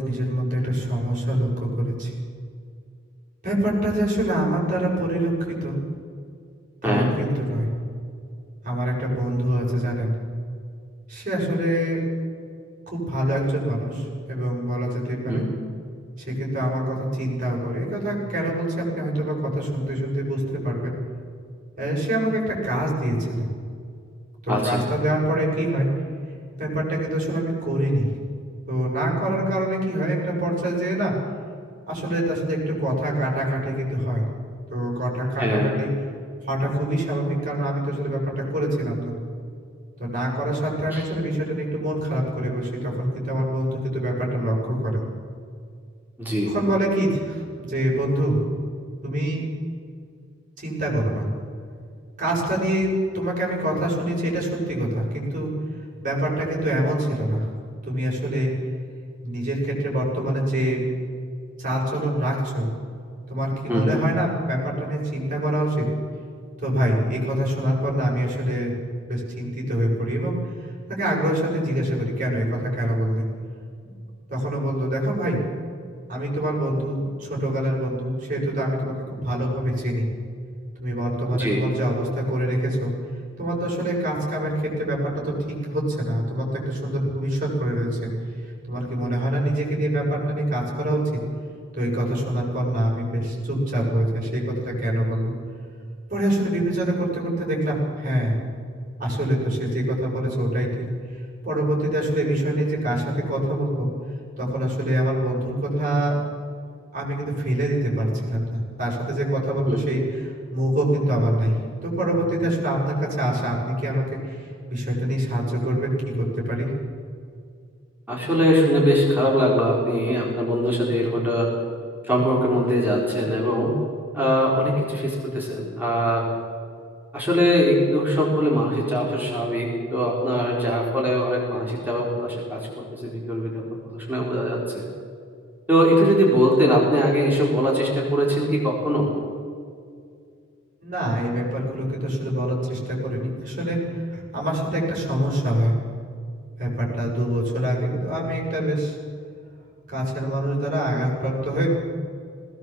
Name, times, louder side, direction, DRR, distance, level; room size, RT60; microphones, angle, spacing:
voice 1, 0.0-2.1 3.4-5.8 6.8-7.7 8.6-10.1 11.1-12.0 12.9-15.4 16.3-20.9 21.8-23.5 24.4-25.9 26.6-28.1 28.7-31.1 31.9-34.2 34.7-35.9 36.5-39.1 40.0-45.0 46.5-48.4 49.0-49.4 50.6-51.3 52.2-55.5 56.0-57.5 57.8-58.5 59.2-60.8 61.6-62.7 63.3-65.9 66.6-68.7 69.1-70.4 70.9-73.2 74.3-75.4 76.1-80.1 80.8-82.9 83.4-88.1 88.7-91.2 91.7-95.3 96.1-98.3 99.0-100.8 101.4-103.9 104.4-106.2 106.9-111.6 111.8-116.7 140.8-145.7 146.6-149.0 149.9-151.7, right 1 dB, 45° right, -3 dB, 7.2 m, -25 dB
voice 2, 24.5-24.8 35.4-35.7 40.9-41.0 46.2-46.5 63.7-63.9 81.3-81.6 109.7-109.9 118.1-121.5 122.1-123.7 124.1-126.3 127.1-133.6 133.9-134.9 135.7-139.1, equal, 10° right, -3 dB, 4.3 m, -21 dB
19.5 x 18.0 x 7.7 m, 2.2 s
head